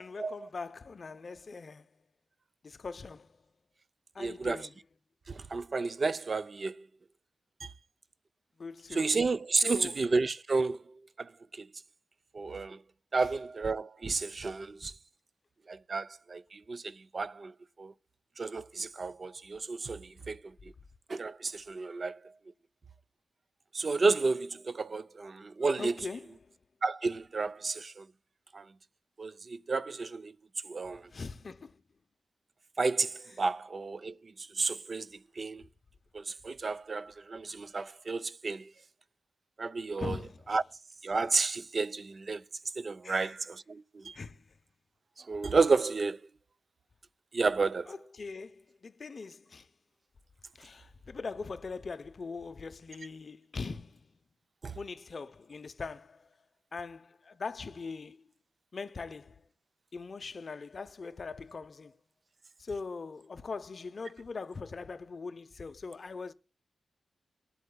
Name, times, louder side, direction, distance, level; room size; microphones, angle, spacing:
voice 1, 0.0-1.9 2.6-3.4 4.1-4.8 8.6-9.1 9.6-10.0 13.2-13.3 25.8-26.5 31.1-31.8 40.0-40.5 43.0-43.4 44.1-44.6 47.9-49.7 50.5-54.1 54.8-56.3 56.7-58.3 58.7-59.5 59.9-62.0 62.6-66.3, left 4 dB, 40° left, 0.6 m, -41 dB
voice 2, 4.2-4.7 5.3-6.9 7.6-7.7 8.9-10.8 11.2-11.7 12.3-12.8 13.1-14.9 15.7-17.5 17.8-17.9 18.4-20.4 21.1-22.2 23.7-25.9 26.8-28.1 28.5-28.7 29.2-30.3 30.6-31.1 32.8-35.1 35.4-35.6 36.1-38.7 39.6-40.2 40.5-40.6 41.0-42.4 42.8-44.2 45.2-46.2 47.3-47.9 54.6-54.7, right 4 dB, 40° right, 0.4 m, -31 dB
23.5 x 8.0 x 2.2 m
wide cardioid pair, 145°, 0 cm